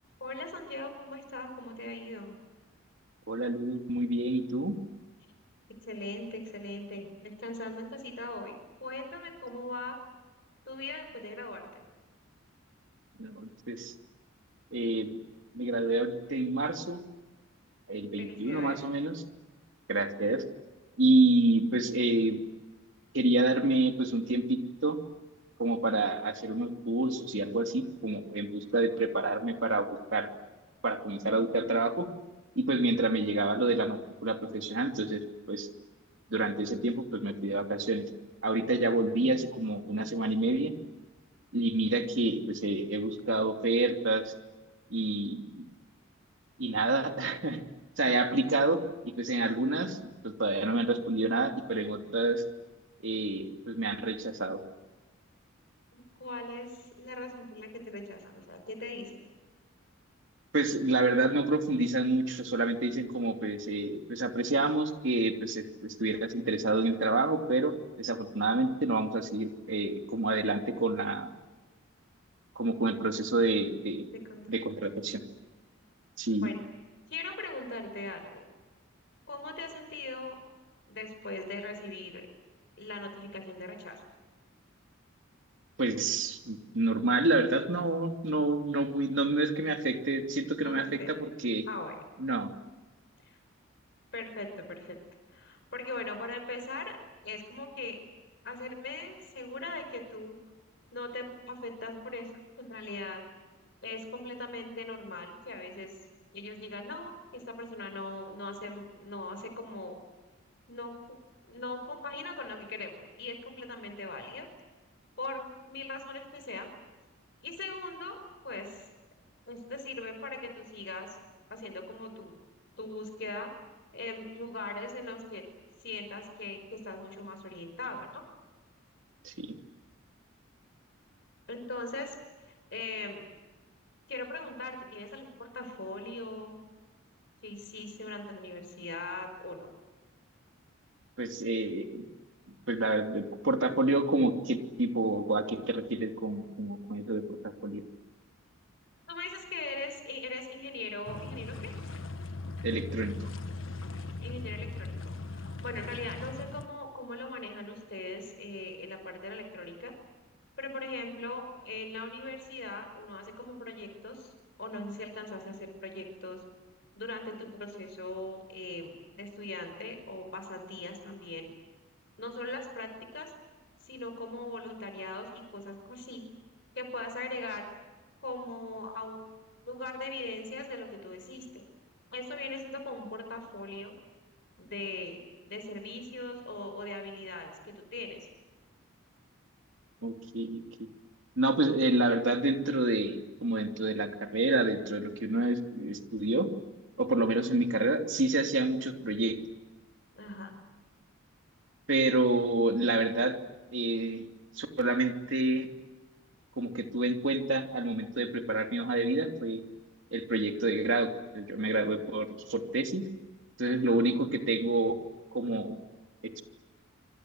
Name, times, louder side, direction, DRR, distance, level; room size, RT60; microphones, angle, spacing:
voice 1, 0.2-2.4 5.8-8.5 8.8-10.0 10.6-11.9 18.2-18.8 28.7-28.8 56.2-59.3 74.3-74.4 76.4-76.6 77.1-78.4 79.3-80.4 80.9-82.3 82.8-84.0 90.6-91.1 91.6-91.9 93.2-93.4 94.1-95.0 95.3-97.0 97.2-98.0 98.4-100.4 100.9-102.3 102.6-103.2 103.8-105.9 106.3-110.0 110.7-111.2 111.5-114.5 115.2-116.7 117.4-118.8 119.5-121.2 121.5-122.3 122.8-123.5 123.9-125.4 125.8-128.2 131.5-132.2 132.7-133.2 134.1-136.6 137.4-139.7 149.1-151.7 153.9-159.9 160.6-164.3 164.6-166.4 166.9-171.5 172.2-173.3 173.9-176.3 176.7-177.7 178.2-179.3 179.6-181.6 182.1-183.9 184.6-185.2 185.4-188.3 197.2-197.5 200.1-200.6 213.6-214.0, left 2 dB, 55° left, 7 dB, 5.1 m, -40 dB
voice 2, 3.3-4.8 13.2-13.9 14.7-15.2 15.5-17.0 17.9-19.1 19.9-20.4 21.0-22.4 23.1-25.0 25.6-30.3 30.8-32.1 32.6-35.7 36.3-38.0 38.4-40.7 41.5-44.3 44.9-45.6 46.6-47.6 48.0-48.8 49.2-50.0 50.2-52.4 53.0-54.6 60.5-71.3 72.5-74.1 74.5-75.2 76.2-76.5 85.8-91.6 92.2-92.5 129.2-129.6 141.2-142.0 142.7-147.8 152.6-153.3 190.0-190.9 191.4-196.5 197.0-199.4 201.9-203.4 203.7-204.2 204.6-205.7 206.6-209.6 210.1-211.1 211.3-213.0 213.6-215.0 215.3-215.7 216.2-216.4, right 2 dB, 70° right, 5 dB, 2.9 m, -28 dB
sound 1, 151.1-156.7, left 3 dB, 75° left, 1.3 m, -39 dB
27.5 x 26.5 x 7.9 m, 1.2 s
head